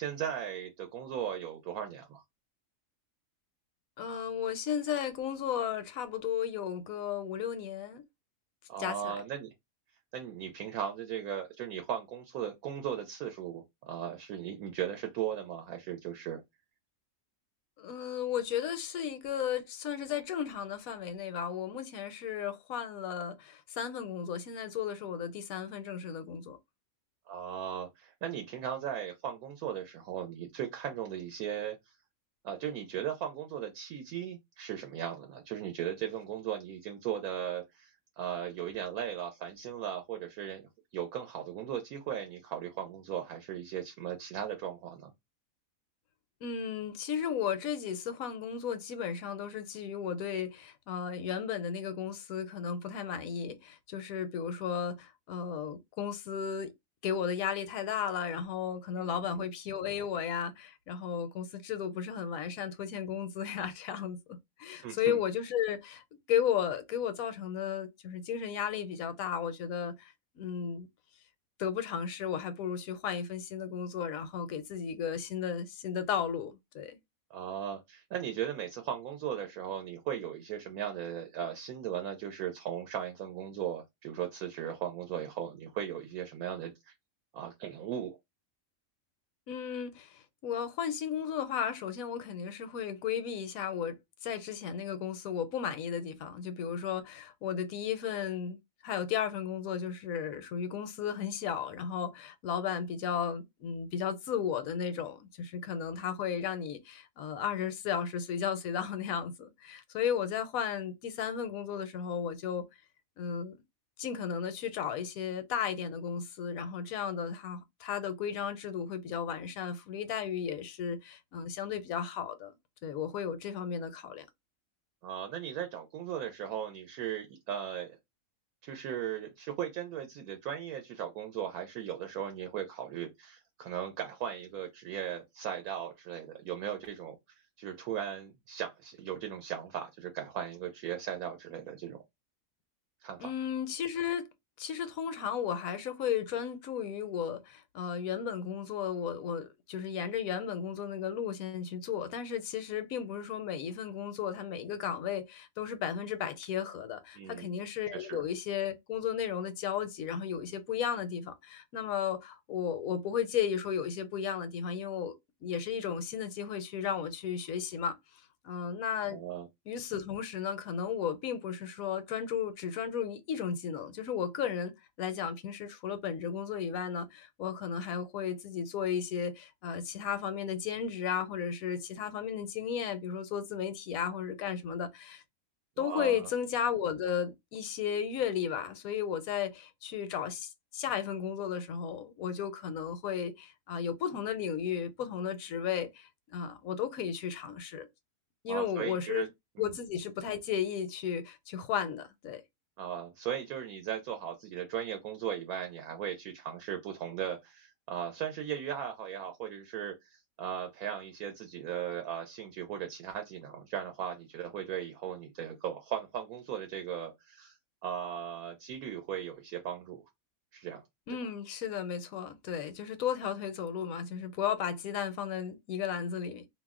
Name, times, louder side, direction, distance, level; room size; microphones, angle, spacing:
voice 1, 0.0-2.2 8.7-9.5 10.1-16.4 27.3-31.8 32.4-45.1 59.0-59.5 64.7-65.2 77.3-86.9 87.3-88.2 125.0-128.0 128.6-142.0 143.0-143.3 157.1-157.5 157.9-158.2 169.1-169.5 185.8-186.3 198.5-199.3 199.6-199.8 202.8-217.6 217.8-220.0 220.5-220.8, right 10 dB, 85° right, 1.0 m, -37 dB
voice 2, 4.0-8.0 8.8-9.2 17.8-26.6 46.4-56.7 57.0-66.0 66.3-70.9 71.6-77.0 89.5-94.0 94.2-112.7 113.2-113.6 114.0-122.5 122.8-124.2 143.2-144.3 144.6-165.1 165.4-168.0 168.4-169.2 169.7-174.7 175.0-185.2 185.8-197.9 198.4-199.3 199.6-202.4 221.1-226.5, left 8 dB, 80° left, 1.0 m, -34 dB
2.6 x 2.0 x 3.5 m
omnidirectional pair, 1.5 m